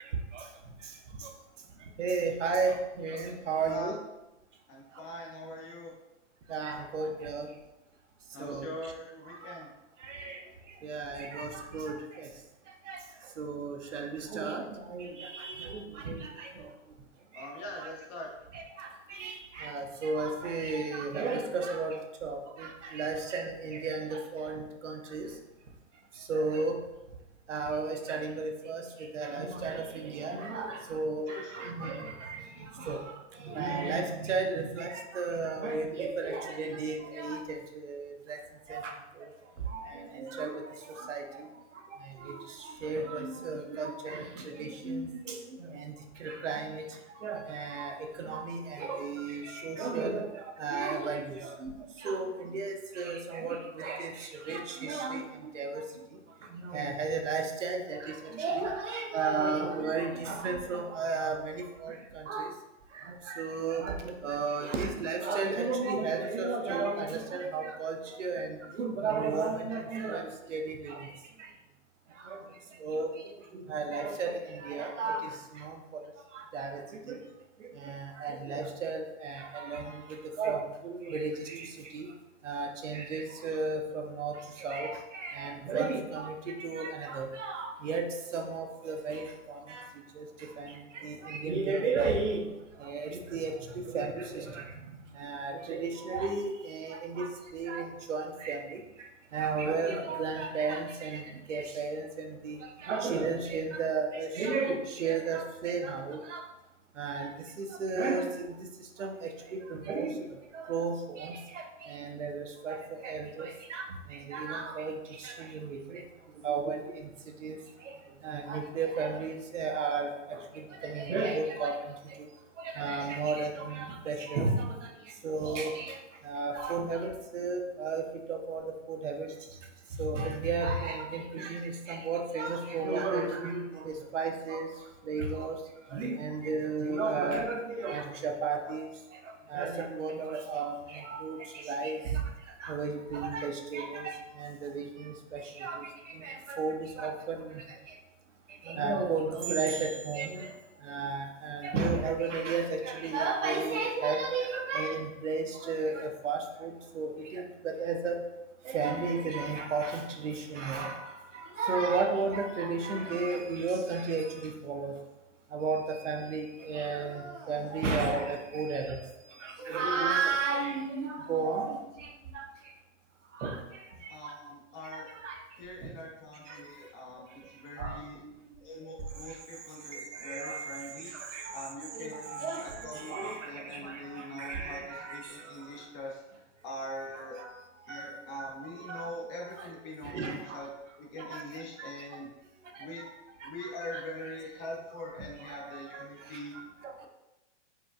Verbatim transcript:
Hey, hi, Ian. How are you? Hi, I'm fine. How are you? Yeah, I'm good here. How's So, your weekend? yeah, it was good. Yes. So, shall we start? Um, yeah, let's start. Uh, so, as we have discussed about the topic, lifestyle in India and the foreign countries. So, uh, we're starting very first with the lifestyle of India. So, mhm. so uh, lifestyle reflects the way people actually live, eat, and uh, dress and sense improve and interact with the society. And it is shaped by uh, culture, traditions, and the climate, uh, economy, and the social uh, values. So India is uh, somewhat with its rich history and diversity uh, has a lifestyle that is actually uh, very different from uh, many foreign countries. So uh, this lifestyle actually helps us to understand how culture and environment influence daily living. So, uh, lifestyle in India, it is known for its diversity uh, and lifestyle, uh, along with the from villages to city, uh, changes uh, from north to south and one community to another. Yet, some of the very common features define the Indian lifestyle. Uh, it's the actually family system. Uh, traditionally, uh, Indians live in joint family uh, where grandparents and parents and the children share the uh, share the same house. And this is uh, this system actually promotes pro-phones and uh, respect for elders and even encourage decision making. Uh, when in cities, uh, nuclear families uh, are actually becoming more common due to uh, modern pressures. So, uh, food habits. Uh, uh, if we talk about the food habits, so India Indian cuisine is somewhat famous for its spices, flavors, and uh, uh, and chapatis. Uh, somewhat um, includes rice, uh, veg- green vegetables, and the regional specialties. Food is often uh, cooked fresh at home. Uh, and new urban areas actually they have embraced uh, a fast food, so eating together as a family is an important tradition here. So, what was the tradition they your country actually follows about the family uh, family uh, like food habits? Go on. Um, our here in our country, um, it's very mo- most people they're very friendly. Um, you can uh, talk with them and they know how to speak in English because our our um we know every Filipino knows how to speak in English and we we are very helpful and we have the unity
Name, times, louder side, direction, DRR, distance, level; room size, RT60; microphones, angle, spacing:
voice 1, 2.0-3.9 6.5-7.5 8.4-8.6 10.1-10.4 10.8-12.0 12.9-13.0 13.4-16.5 18.8-18.9 19.2-21.9 22.2-25.3 26.3-26.8 27.5-28.8 29.1-32.4 32.8-33.0 33.4-37.6 37.9-38.4 38.7-38.9 39.7-39.8 40.2-40.6 41.1-41.2 42.2-42.4 42.8-45.4 45.7-45.9 46.2-46.8 47.2-50.3 50.6-51.7 52.0-54.1 54.5-55.3 55.5-55.8 56.6-62.5 63.3-71.1 72.3-72.4 72.8-73.1 73.7-75.3 75.6-75.7 76.5-76.8 77.1-77.2 77.8-80.0 80.4-81.7 81.9-82.1 82.4-84.3 84.6-88.1 88.3-89.8 90.2-90.3 90.6-92.5 92.8-93.5 93.9-94.6 95.2-97.3 97.5-98.8 99.3-101.2 101.5-106.4 107.0-107.3 107.8-108.2 109.0-109.1 109.7-110.2 110.5-111.4 111.9-112.8 113.0-113.9 114.1-114.9 115.2-116.0 116.4-116.8 117.4-117.6 118.2-120.4 120.8-121.8 122.8-124.7 125.2-125.9 126.3-128.0 128.3-128.6 128.9-129.3 130.0-134.7 135.1-135.6 135.9-138.9 139.5-141.4 141.6-142.2 142.6-145.9 146.2-147.6 148.7-150.5 150.9-157.4 157.8-158.2 158.7-161.0 161.3-164.9 165.5-167.2 167.5-169.0 169.4-171.8 172.3-172.4 173.4-173.6 174.9-175.4 177.8-178.0 179.9-180.8 181.3-181.4 182.0-182.6 183.1-183.9 184.4-185.2 187.4-187.5 187.9-188.1 188.4-188.5 188.9-189.0 190.1-190.4 191.3-191.4 193.4-193.5 193.9-194.0 195.5-195.6, right 4 dB, 85° right, 4 dB, 0.6 m, -33 dB
voice 2, 3.6-3.9 4.7-5.9 8.3-9.7 17.3-18.3 31.3-31.7 174.1-175.1 175.6-178.2 178.6-181.1 181.5-186.2 186.6-187.4 187.9-190.7 191.0-192.3 192.8-193.0 193.4-196.5, left 1 dB, 30° left, -1 dB, 0.5 m, -43 dB
sound 1, 166.8-167.8 169.5-170.2 171.2-171.9 174.0-174.1 174.9-175.0 176.0-176.1, right 4 dB, 50° right, 0.6 m, -48 dB
4.3 x 2.2 x 2.3 m, 0.98 s
hypercardioid pair, 120°, 36 cm